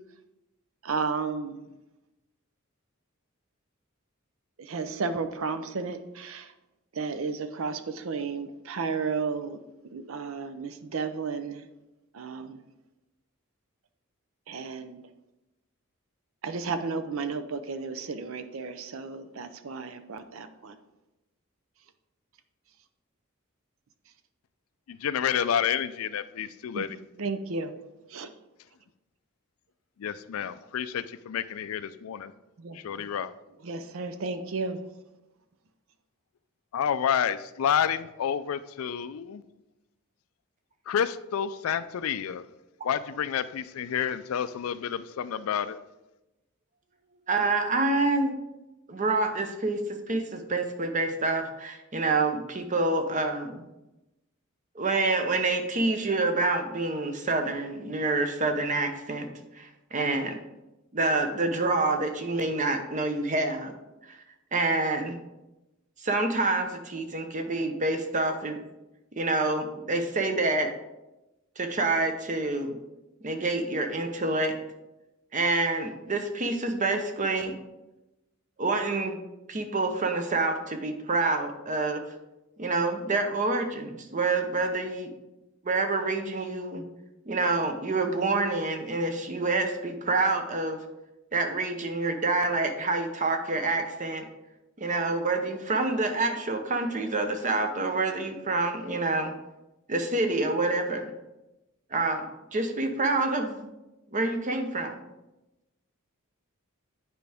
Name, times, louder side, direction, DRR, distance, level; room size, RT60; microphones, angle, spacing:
voice 1, 0.8-1.7 4.6-6.5 6.9-9.6 9.9-11.6 12.1-12.6 14.5-15.0 16.4-20.8 26.7-26.8 27.2-27.7 28.1-28.3 32.6-32.8 33.6-34.8, right 4 dB, 75° right, 10 dB, 0.6 m, -33 dB
voice 2, 24.9-27.0 30.0-32.3 32.7-33.3 36.7-39.4 40.9-42.4 42.8-45.8, left 8 dB, 80° left, 14 dB, 0.4 m, -29 dB
voice 3, 47.3-48.4 48.9-49.8 50.1-53.6 54.7-59.3 59.6-60.4 60.9-63.7 64.1-64.2 64.5-65.2 66.0-68.6 69.2-70.7 71.6-72.8 73.2-74.5 75.3-77.6 78.6-79.2 79.5-82.0 82.6-85.1 85.6-86.8 87.3-90.8 91.3-94.3 94.8-99.3 99.9-101.1 101.9-102.2 102.5-103.7 104.1-105.0, right 3 dB, 35° right, 6 dB, 0.8 m, -27 dB
9.0 x 4.7 x 3.4 m, 0.98 s
head